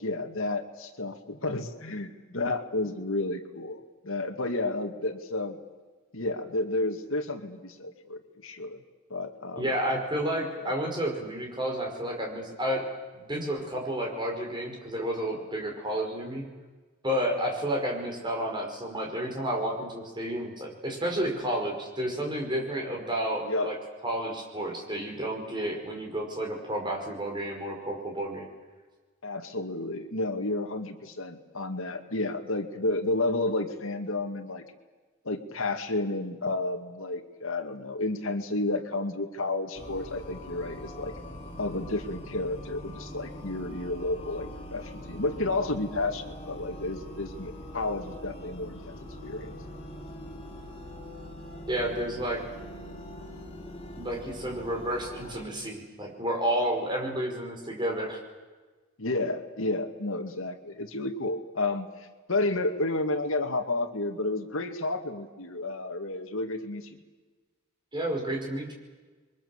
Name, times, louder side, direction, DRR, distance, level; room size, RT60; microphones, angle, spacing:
voice 1, 0.0-5.6 6.1-8.8 9.1-9.6 10.6-10.7 23.4-23.9 29.2-34.6 35.2-41.1 41.6-49.0 49.2-49.6 59.0-67.0, left 2 dB, 75° left, 6 dB, 2.2 m, -31 dB
voice 2, 9.6-12.8 13.1-16.4 17.0-23.8 24.0-28.5 51.7-52.4 54.0-58.2 67.9-68.7, right 1 dB, 20° right, 0 dB, 5.3 m, -31 dB
sound 1, 39.7-55.4, left 1 dB, 30° left, 3.4 m, -42 dB
28.5 x 23.0 x 7.3 m, 1.3 s
head